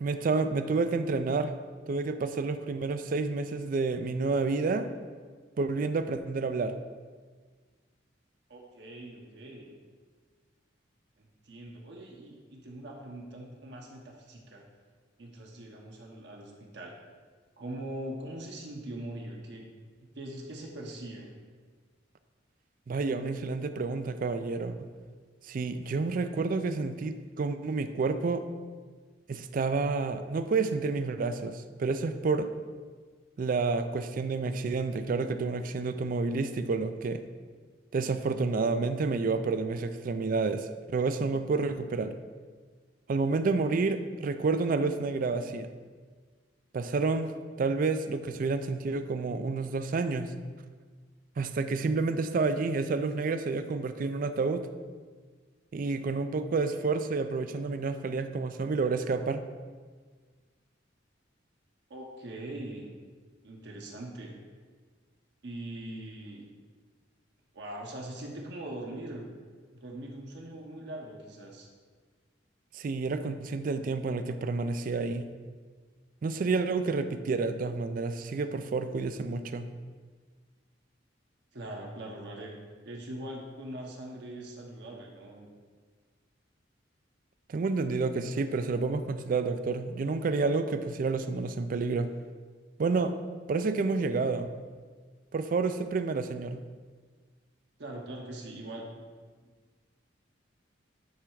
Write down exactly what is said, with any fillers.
Me estaba, me tuve que entrenar, tuve que pasar los primeros seis meses de mi nueva vida volviendo a aprender a hablar. Ok, ok, entiendo. Oye, y, y tengo una pregunta un poco más metafísica mientras llegamos al, al hospital. ¿Cómo, cómo se sintió morir? ¿Qué, qué es que se percibe? Vaya, una excelente pregunta, caballero. Sí, yo recuerdo que sentí como mi cuerpo estaba... No podía sentir mis brazos, pero eso es por la cuestión de mi accidente. Claro que tuve un accidente automovilístico, lo que desafortunadamente me llevó a perder mis extremidades. Luego eso no me pude recuperar. Al momento de morir, recuerdo una luz negra vacía. Pasaron tal vez lo que se hubieran sentido como unos dos años, hasta que simplemente estaba allí. Esa luz negra se había convertido en un ataúd y con un poco de esfuerzo y aprovechando mis nuevas calidades como zombie logré escapar. Ok, interesante. Y, wow, o sea, se siente como dormir, dormir un sueño muy largo quizás. Sí, era consciente del tiempo en el que permanecía ahí. No sería algo que repitiera de todas maneras, así que por favor cuídese mucho. Claro, claro, lo haré. De hecho, igual donar sangre es saludable, ¿no? Tengo entendido que sí, pero se lo podemos considerar, doctor. Yo nunca haría algo que pusiera a los humanos en peligro. Bueno, parece que hemos llegado. Por favor, usted primero, señor. Claro, claro que sí, igual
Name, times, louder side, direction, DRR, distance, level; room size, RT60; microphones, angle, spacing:
voice 1, 0.0-1.5 1.9-4.9 5.6-6.8 22.9-24.9 25.5-28.4 29.3-32.5 33.4-37.2 37.9-42.1 43.1-45.7 46.7-50.3 51.4-54.7 55.7-59.4 72.7-75.3 76.2-79.7 87.5-92.1 92.8-93.2 93.5-94.5 95.3-96.6, right 4 dB, 45° right, 10 dB, 0.3 m, -29 dB
voice 2, 8.5-9.8 11.2-14.6 15.2-16.9 17.6-19.7 20.1-21.3 61.9-62.9 63.4-64.4 65.4-66.5 67.5-69.3 69.7-71.7 81.5-82.6 82.8-85.5 97.8-99.0, right 1 dB, 60° right, -1 dB, 0.9 m, -42 dB
9.6 x 3.4 x 4.7 m, 1.5 s
head